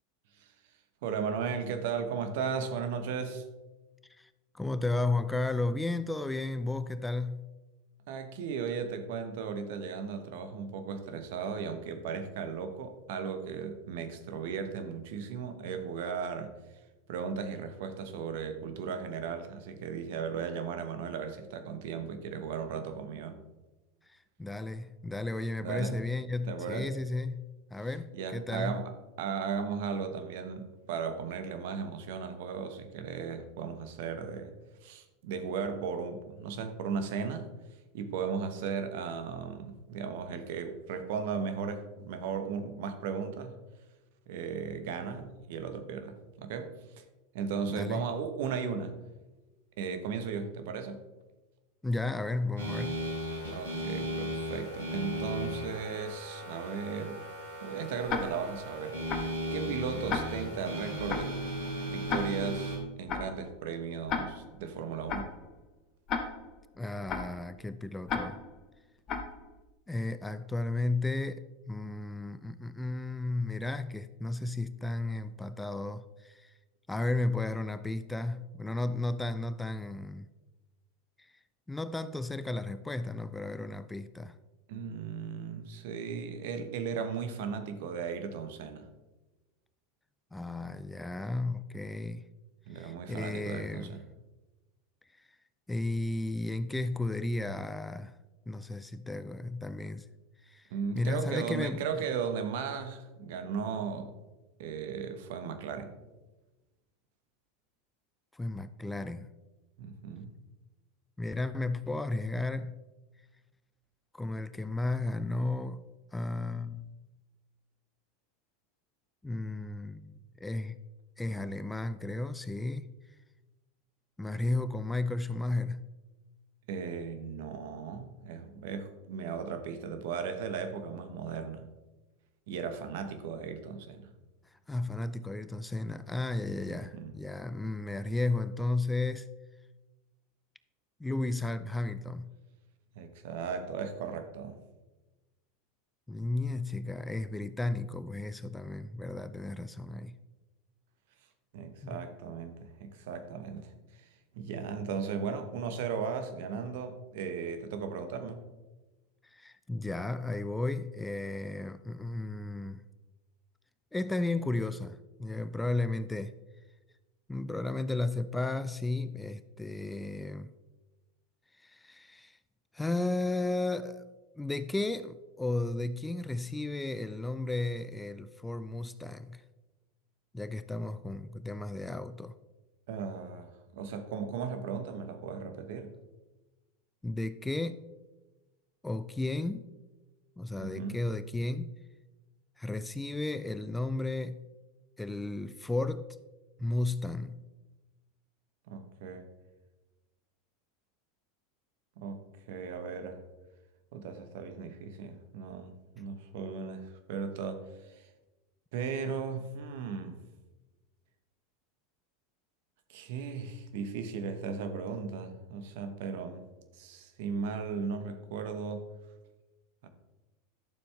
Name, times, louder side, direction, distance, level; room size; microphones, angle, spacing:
voice 1, 1.0-3.5 8.1-16.8 17.1-23.4 25.6-25.9 26.5-26.9 28.1-34.5 34.8-37.5 37.9-43.6 44.3-47.0 47.3-48.9 49.8-51.0 53.5-57.2 57.6-61.4 61.9-65.3 84.7-88.9 92.7-94.0 100.7-104.1 104.6-106.0 109.8-110.4 126.7-131.6 132.5-134.1 136.7-137.1 142.9-144.6 151.5-154.1 154.3-158.4 182.9-185.9 190.6-191.0 198.7-199.3 202.0-203.2 203.9-208.1 208.7-210.2 212.9-216.5 216.7-218.9 219.8-219.9, right 6 dB, 60° right, 1.1 m, -36 dB
voice 2, 4.5-7.5 24.1-28.8 47.7-48.0 51.8-53.0 66.8-68.4 69.9-76.5 76.9-80.3 81.2-81.3 81.7-84.4 90.3-92.3 92.7-94.0 95.2-95.3 95.7-98.1 98.5-100.1 100.4-100.7 100.9-102.0 108.3-109.3 111.2-112.8 114.1-117.0 119.2-120.8 121.2-122.9 124.2-125.9 134.7-139.4 141.0-142.3 146.1-150.2 151.8-152.0 159.2-162.8 163.9-166.3 167.3-170.5 171.6-172.4 172.7-174.1 174.4-179.4 180.3-182.4 187.0-187.8 188.8-189.7 190.4-191.8 192.6-194.5 195.0-196.1 196.6-197.4, left 2 dB, 10° left, 0.4 m, -34 dB
sound 1, 52.6-62.8, equal, 80° right, 3.4 m, -36 dB
Tick-tock, 58.1-58.6 59.1-59.4 60.1-60.6 61.1-61.4 62.1-62.6 63.1-63.4 64.1-64.6 65.1-65.4 66.1-66.6 67.1-67.4 68.1-68.6 69.1-69.4, left 5 dB, 40° left, 1.4 m, -35 dB
12.0 x 7.0 x 3.5 m
figure-of-eight pair, 85°, 0 cm